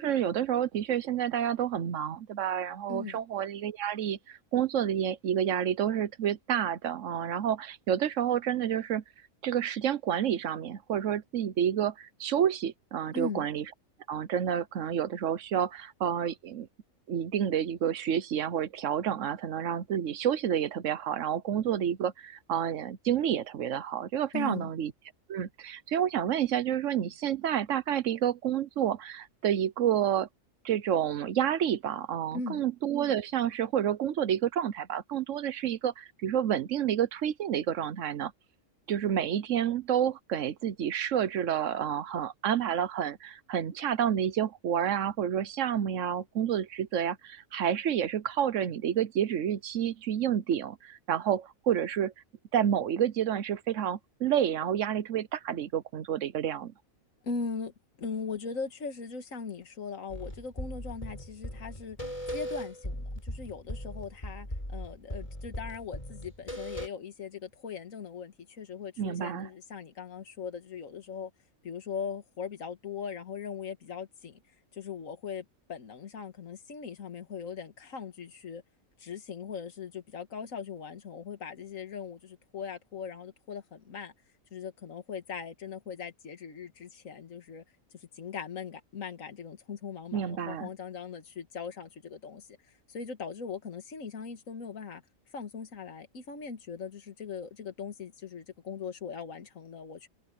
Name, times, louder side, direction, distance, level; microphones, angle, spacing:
voice 1, 0.0-9.0 9.4-13.6 14.1-16.7 17.1-24.9 25.3-30.3 30.6-38.3 38.9-52.1 52.5-56.7 69.0-69.5 90.1-90.7, right 9 dB, 70° right, 1.1 m, -29 dB
voice 2, 13.1-13.5 24.3-24.7 32.3-32.6 57.2-57.7 58.0-62.0 62.3-71.3 71.6-74.4 74.7-78.6 79.0-84.1 84.5-87.6 87.9-95.0 95.3-100.1, left 5 dB, 75° left, 2.0 m, -40 dB
microphone beat, 60.1-66.9, equal, 25° left, 7.7 m, -38 dB
omnidirectional pair, 1.4 m